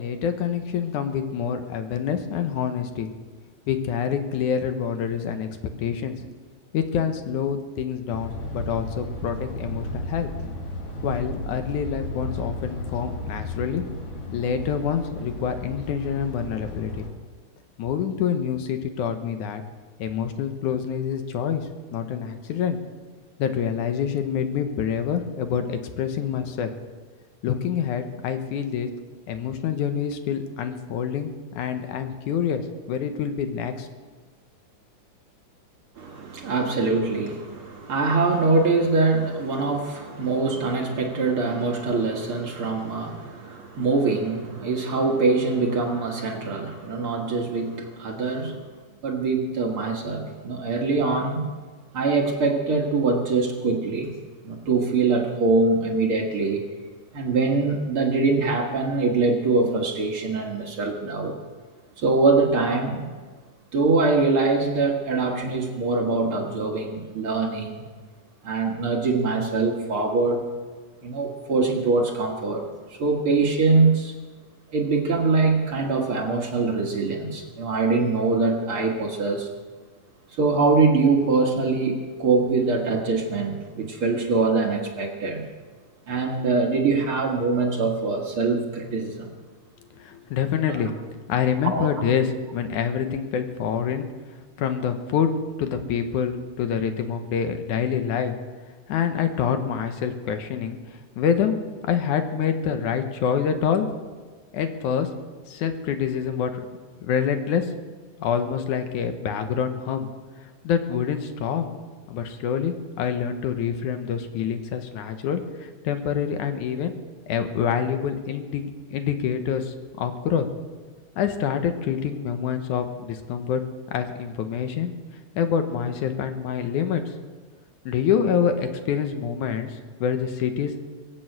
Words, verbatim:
Data connection come with more awareness and honesty. We carry clearer boundaries and expectations, which can slow things down but also protect emotional health. While early life bonds often form naturally, later ones require intention and vulnerability. Moving to a new city taught me that emotional closeness is choice, not an accident. That realization made me braver about expressing myself. Looking ahead, I feel this emotional journey is still unfolding and I'm curious where it will be next. Absolutely. I have noticed that one of most unexpected emotional lessons from uh, moving is how patience become uh, central, you know, not just with others but with uh, myself. You know, early on, I expected to adjust quickly, you know, to feel at home immediately, and when that didn't happen, it led to a frustration and self doubt. So over the time, though I realized that adoption is more about observing, learning, and nudging myself forward, you know, forcing towards comfort. So patience, it become like kind of emotional resilience. You know, I didn't know that I possessed. So how did you personally cope with that adjustment, which felt slower than expected? And uh, did you have moments of uh, self-criticism? Definitely. I remember days when everything felt foreign, from the food to the people to the rhythm of day, daily life, and I taught myself questioning whether I had made the right choice at all. At first, self criticism was relentless, almost like a background hum that wouldn't stop. But slowly, I learned to reframe those feelings as natural, temporary, and even a valuable indi- indicators of growth. I started treating moments of discomfort as information about myself and my limits. Do you ever experience moments where the city's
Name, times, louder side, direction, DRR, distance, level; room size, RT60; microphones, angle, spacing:
voice 1, 0.0-3.1 3.7-5.5 5.8-6.3 6.7-10.3 11.0-13.8 14.3-17.1 17.8-19.6 20.0-22.8 23.4-26.7 27.4-28.9 29.3-32.6 32.9-33.9 90.0-90.9 91.3-94.1 94.6-95.3 95.6-98.3 98.9-100.8 101.2-101.6 101.8-103.9 104.5-105.1 105.5-106.5 107.0-107.7 108.2-110.1 110.6-111.7 112.1-116.9 117.3-120.5 121.2-124.9 125.4-127.1 127.9-130.7, left 8 dB, 75° left, 7 dB, 2.5 m, -26 dB
sound 1, 8.1-17.1, left 1 dB, 50° left, 3.1 m, -34 dB
voice 2, 36.0-48.6 49.0-51.5 51.9-54.1 54.4-56.6 57.1-61.3 62.0-63.1 63.7-67.8 68.4-70.4 71.0-72.7 73.0-74.1 74.7-79.5 80.4-85.5 86.1-89.3 90.7-90.8 91.6-91.9, right 3 dB, 50° right, 1 dB, 2.1 m, -23 dB
22.5 x 7.8 x 7.9 m, 1.4 s
omnidirectional pair, 3.5 m